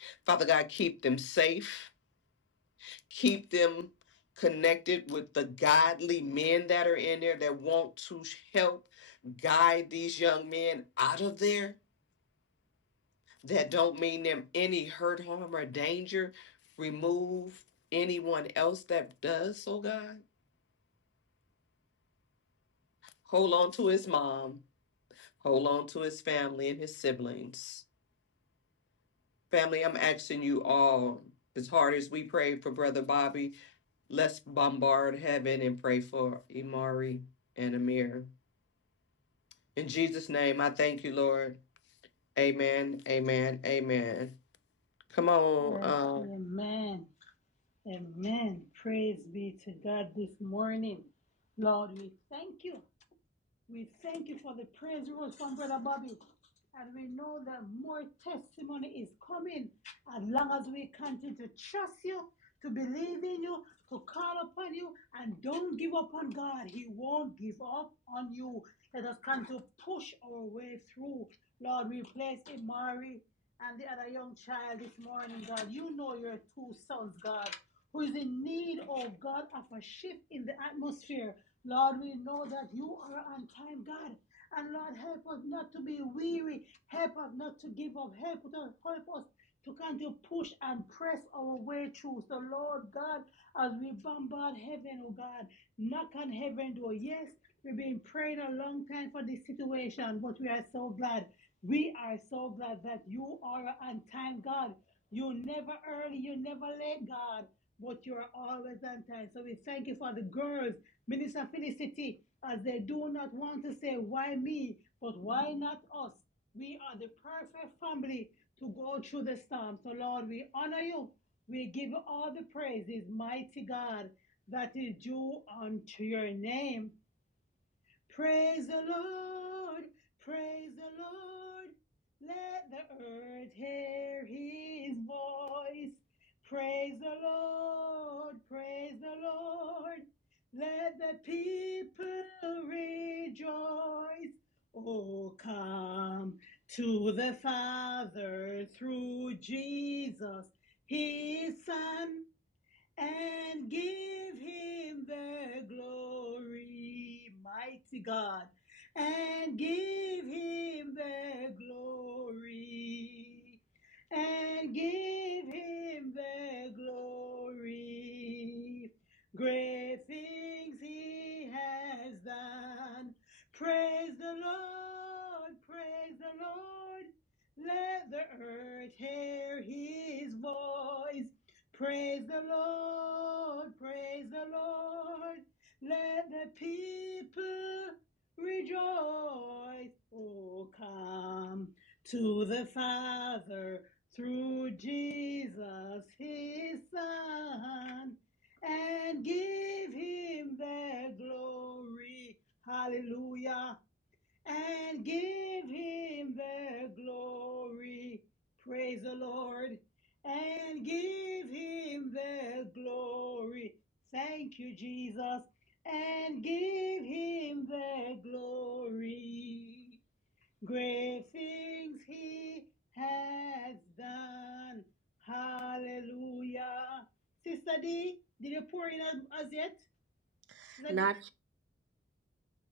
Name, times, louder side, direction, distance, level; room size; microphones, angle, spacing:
voice 1, 0.0-1.9 2.8-3.9 4.4-11.7 13.4-16.5 16.8-17.6 17.9-20.2 23.3-24.6 25.2-27.8 29.5-31.2 31.6-33.7 34.1-37.3 37.6-38.3 39.8-41.6 42.4-44.3 45.1-46.3, left 6 dB, 75° left, 0.4 m, -30 dB
voice 2, 45.6-47.1 47.8-51.0 51.6-52.8 53.7-56.3 56.7-62.2 62.6-71.3 71.6-73.2 73.6-77.6 77.9-81.3 81.6-89.2 89.6-97.3 97.6-101.3 101.6-104.8 105.1-107.5 107.8-110.8 111.1-112.1 112.4-114.7 115.0-116.1 116.5-118.3 118.6-121.1 121.5-124.1 124.5-126.9 128.1-129.9 130.2-131.7 132.2-135.9 136.4-140.0 140.5-144.3 144.7-150.4 150.9-152.2 153.0-163.6 163.9-168.9 169.3-177.1 177.6-181.3 181.7-185.4 185.8-187.9 188.4-191.7 192.0-193.8 194.1-198.1 198.6-202.3 202.6-203.8 204.4-208.2 208.7-209.8 210.2-213.7 214.1-215.4 215.8-220.0 220.6-222.6 222.9-224.8 225.2-227.0 227.4-228.1 228.4-229.7 230.8-231.1, left 2 dB, 40° left, 0.7 m, -39 dB
voice 3, 230.6-231.3, right 5 dB, 85° right, 0.5 m, -34 dB
4.6 x 3.7 x 3.1 m
head